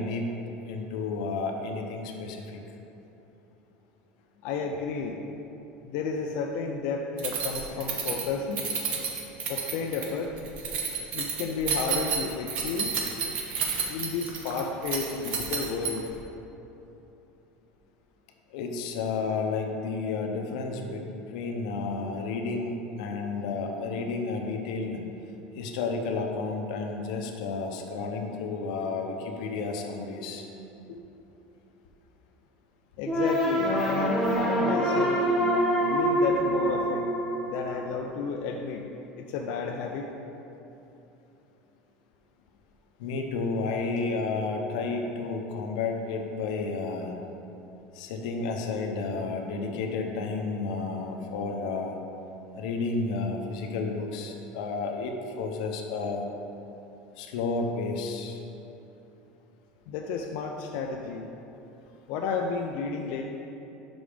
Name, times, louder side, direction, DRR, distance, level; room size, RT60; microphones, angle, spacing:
voice 1, 0.0-2.6 18.5-25.0 25.5-30.5 36.0-36.1 43.0-47.2 47.9-52.0 52.6-56.3 57.1-58.4, left 4 dB, 80° left, 3 dB, 0.8 m, -31 dB
voice 2, 4.4-5.2 5.8-8.6 9.4-10.3 11.1-12.9 13.9-16.0 33.0-35.3 35.8-37.2 37.5-38.8 39.2-40.1 59.9-61.3 62.1-63.2, left 5 dB, 55° left, 1 dB, 0.4 m, -32 dB
Keys jangling, 7.2-16.2, right 5 dB, 40° right, 0.8 m, -31 dB
sound 1, 33.1-38.1, equal, ahead, 0.8 m, -25 dB
6.1 x 5.1 x 5.1 m, 3.0 s
cardioid pair, 180°, 4 cm